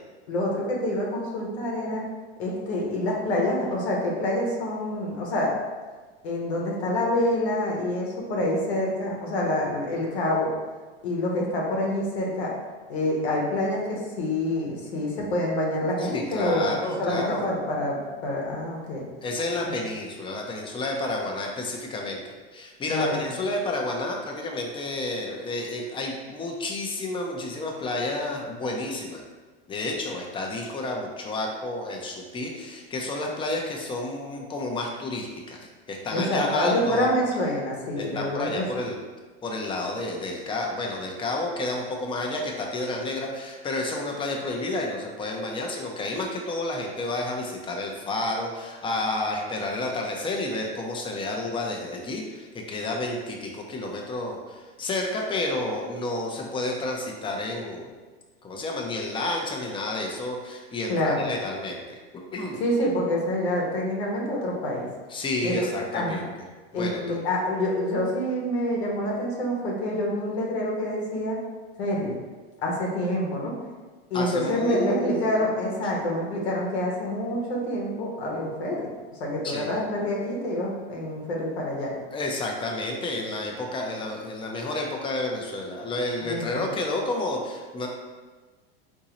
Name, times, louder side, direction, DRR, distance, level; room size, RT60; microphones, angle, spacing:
voice 1, 0.3-2.0 2.4-5.5 6.2-10.5 11.0-12.5 12.9-19.0 22.9-23.2 36.1-38.8 60.9-61.3 62.6-64.9 65.4-66.2 66.7-71.4 71.8-72.2 72.6-73.5 74.1-78.8 79.2-81.9 86.2-86.7, left 1 dB, 85° left, -2 dB, 1.0 m, -27 dB
voice 2, 16.0-17.5 19.2-29.2 29.7-37.1 38.0-39.0 39.4-58.0 58.4-62.6 65.1-66.3 66.7-67.2 74.1-75.5 79.4-79.8 82.1-87.9, left 2 dB, 15° left, 1 dB, 0.5 m, -30 dB
3.8 x 2.7 x 2.9 m, 1.3 s
supercardioid pair, 115°, 31 cm